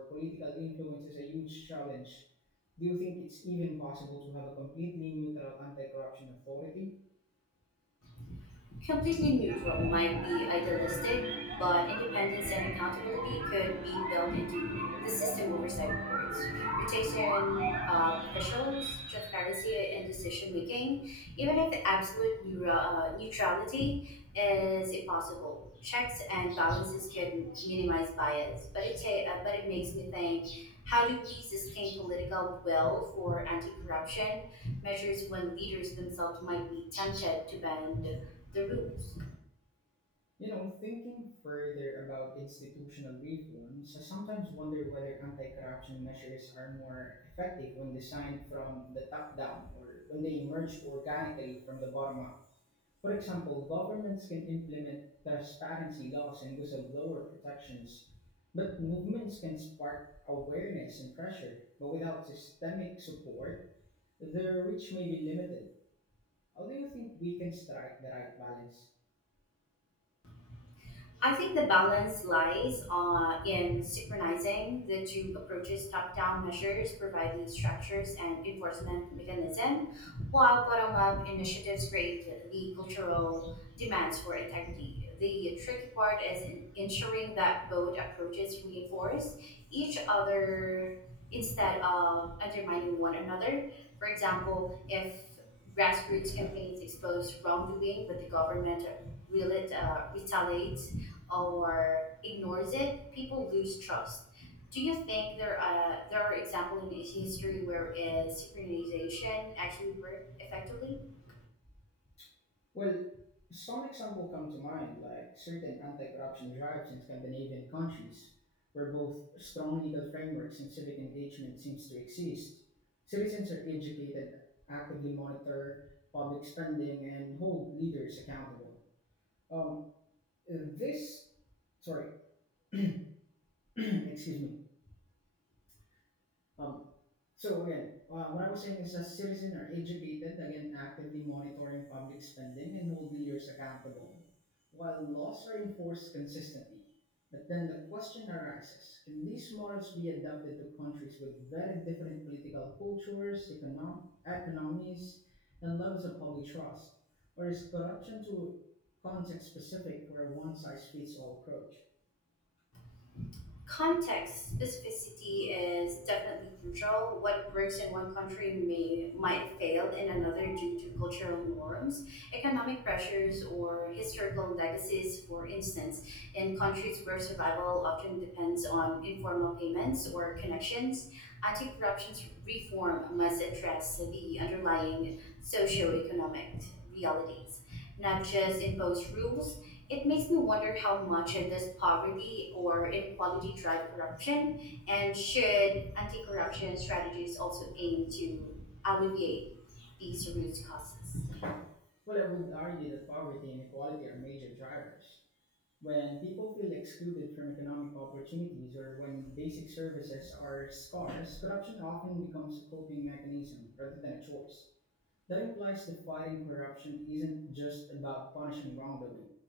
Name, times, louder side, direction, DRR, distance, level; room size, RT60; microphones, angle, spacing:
voice 1, 0.0-2.2 2.8-6.9 40.4-52.3 53.0-55.0 55.2-58.0 58.5-60.0 60.2-63.6 64.2-65.6 66.5-68.8 96.1-96.6 112.2-112.3 112.7-113.0 113.5-118.3 118.7-122.5 123.1-124.4 124.7-125.7 126.1-128.8 129.5-129.7 130.5-131.2 131.8-132.1 132.7-133.0 133.8-134.5 136.6-136.8 137.4-144.2 144.7-146.8 147.3-154.0 154.2-155.2 155.6-156.9 157.4-158.5 159.0-161.6 197.8-197.9 201.3-201.6 202.1-205.2 205.8-214.6 215.3-219.2, equal, 30° left, -6 dB, 1.0 m, -40 dB
voice 2, 8.7-11.2 11.6-39.2 70.8-90.9 91.3-95.2 95.7-96.7 97.0-111.3 163.1-163.4 163.7-198.5 198.8-199.4 199.7-201.4, left 1 dB, 80° left, -4 dB, 1.4 m, -34 dB
sound 1, 9.5-20.1, right 2 dB, 30° right, 0.9 m, -38 dB
6.0 x 2.7 x 3.2 m, 0.67 s
head